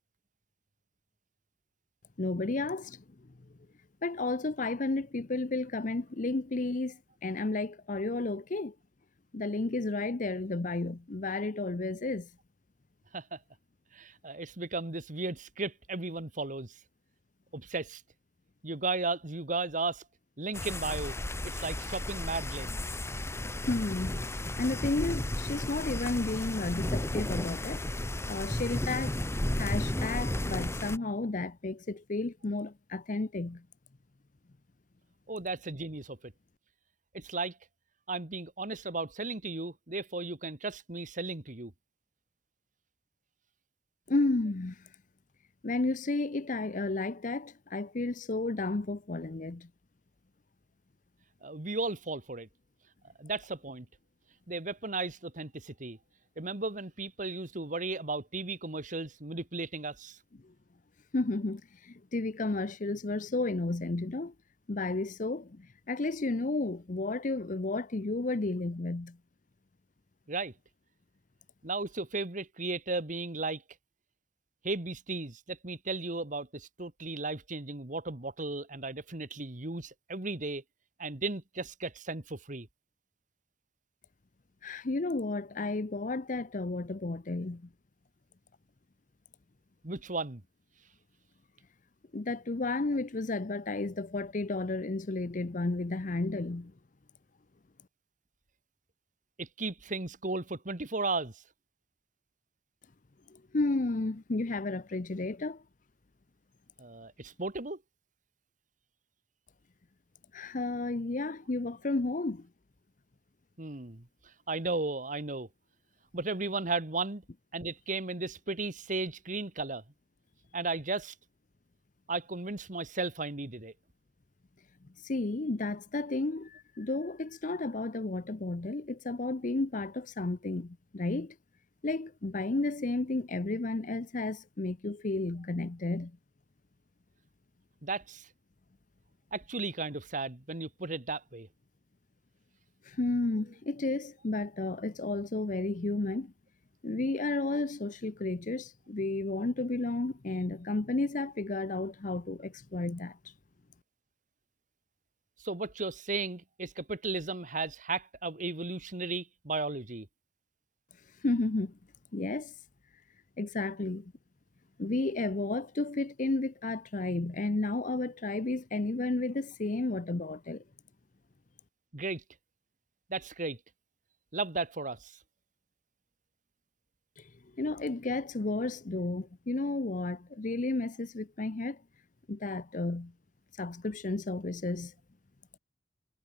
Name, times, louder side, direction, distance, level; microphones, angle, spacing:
voice 1, 2.2-3.0 4.0-8.7 9.3-12.3 23.7-27.9 28.3-29.1 29.5-33.6 44.1-44.8 45.6-49.7 60.4-60.5 61.1-64.3 64.7-69.2 84.6-87.7 92.1-96.7 103.3-105.6 110.3-112.5 125.0-131.3 131.8-136.2 142.9-146.3 146.8-153.2 161.2-161.7 162.1-162.5 163.4-164.1 164.8-170.6 177.6-181.8 182.3-183.1 183.6-184.9, left 2 dB, 45° left, 0.7 m, -32 dB
voice 2, 13.9-16.7 17.5-18.0 18.6-20.0 20.4-21.2 21.4-22.8 35.3-36.3 37.1-37.6 38.1-41.7 51.4-52.5 53.2-53.8 54.5-56.0 56.4-60.2 70.3-70.5 71.6-73.6 74.6-80.6 81.0-82.7 89.8-90.4 99.4-101.4 106.8-107.8 113.6-114.1 114.5-115.5 116.1-117.2 117.5-119.8 120.5-121.1 122.1-123.7 137.8-138.3 139.3-141.5 155.4-160.1 171.9-172.2 173.1-173.6 174.3-175.2, right 3 dB, 45° right, 1.8 m, -35 dB
sound 1, 20.5-31.0, left 1 dB, 15° left, 1.3 m, -33 dB
head